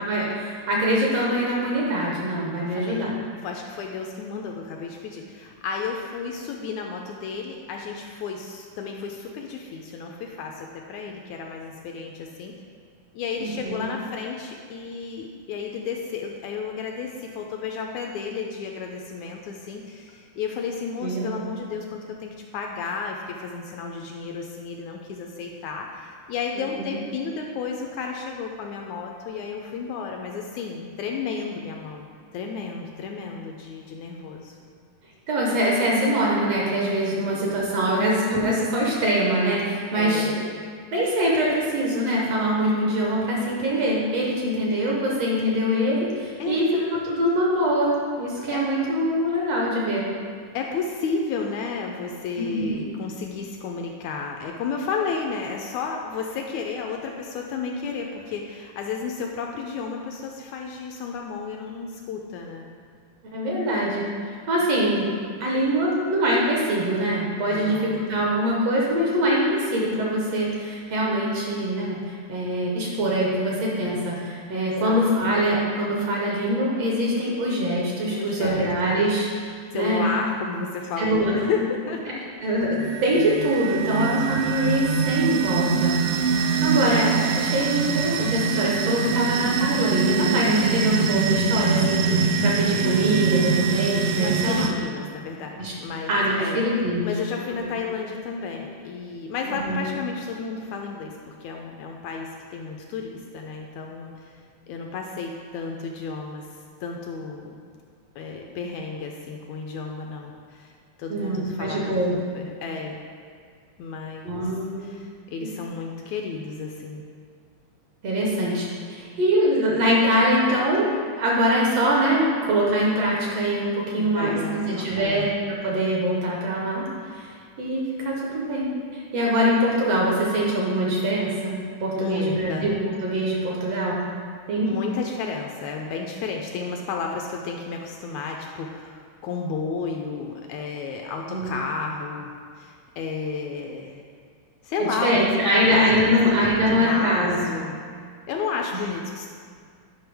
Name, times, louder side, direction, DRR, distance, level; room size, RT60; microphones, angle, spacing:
voice 1, 0.0-3.2 13.4-13.9 21.0-21.4 26.5-27.0 35.3-40.4 40.9-50.1 52.4-52.9 63.3-64.1 64.5-65.1 65.4-80.1 81.0-81.6 82.4-94.8 95.6-95.7 96.1-97.1 97.8-97.9 99.5-99.9 111.1-112.2 114.2-115.0 118.0-126.9 127.1-127.3 127.6-134.0 134.5-134.7 141.3-141.5 144.8-147.4, equal, 65° right, -3 dB, 1.8 m, -23 dB
voice 2, 2.6-3.0 3.4-12.6 13.1-32.1 32.3-34.6 37.0-37.1 37.9-38.0 39.9-40.4 46.4-47.1 48.5-48.6 50.5-62.7 67.5-68.0 74.6-75.0 78.1-79.0 79.7-82.0 84.0-84.2 86.6-86.9 94.2-96.1 96.4-96.6 97.0-104.4 104.7-106.5 106.8-107.6 108.2-110.7 111.0-113.0 113.8-114.5 114.8-117.0 123.9-125.3 132.0-132.7 134.7-144.0 144.6-146.4 146.7-147.8 148.3-149.3, left 5 dB, 80° left, 1 dB, 1.7 m, -32 dB
sound 1, 82.8-94.7, right 5 dB, 85° right, 2.3 m, -23 dB
9.5 x 5.4 x 3.4 m, 2.1 s
omnidirectional pair, 3.6 m